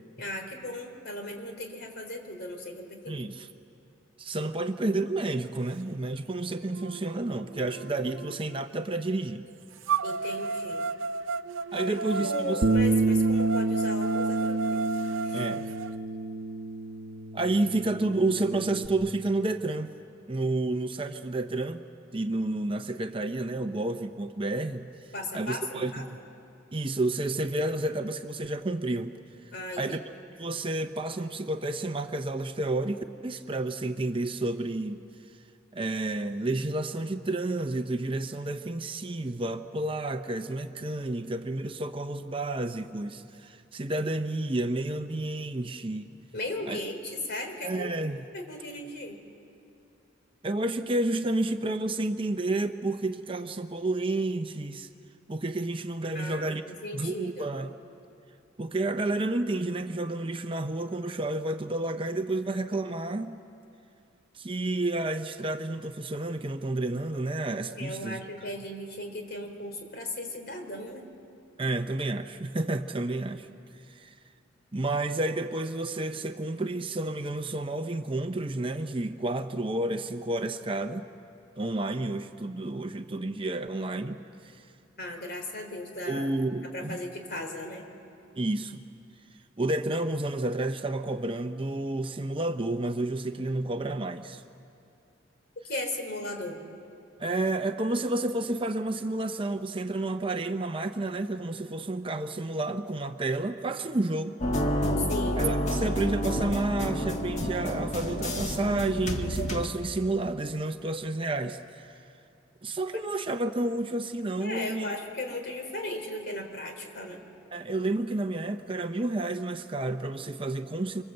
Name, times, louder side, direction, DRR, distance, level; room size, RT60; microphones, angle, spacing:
voice 1, 0.2-3.2 10.0-10.8 11.9-14.8 15.2-15.4 25.1-26.1 29.5-30.0 46.3-47.9 48.3-49.2 56.1-57.5 67.8-71.1 85.0-86.3 86.7-87.9 95.6-96.6 105.0-105.4 114.4-117.2, left 1 dB, 55° left, 4 dB, 3.5 m, -36 dB
voice 2, 3.1-3.5 4.2-9.5 11.7-12.6 15.3-15.7 17.3-19.9 20.3-21.8 22.1-24.9 25.3-26.2 26.7-29.1 29.8-30.0 30.4-35.0 35.7-46.1 46.7-46.8 47.6-48.2 50.4-54.9 55.3-56.6 56.9-57.7 58.6-63.4 64.3-68.2 71.6-73.5 73.9-74.2 74.7-81.0 81.6-84.6 86.1-87.0 88.4-88.8 89.6-94.4 97.2-104.3 105.4-112.0 112.6-115.0 117.5-121.0, right 2 dB, 25° right, 7 dB, 0.7 m, -30 dB
sound 1, 6.0-6.1 6.7-8.6 9.9-15.9, right 4 dB, 75° right, 0.5 m, -33 dB
Bass guitar, 12.6-18.9, right 3 dB, 50° right, 1.0 m, -28 dB
sound 2, 104.4-109.7, equal, 35° left, 1.7 m, -29 dB
26.5 x 26.0 x 7.9 m, 2.6 s
head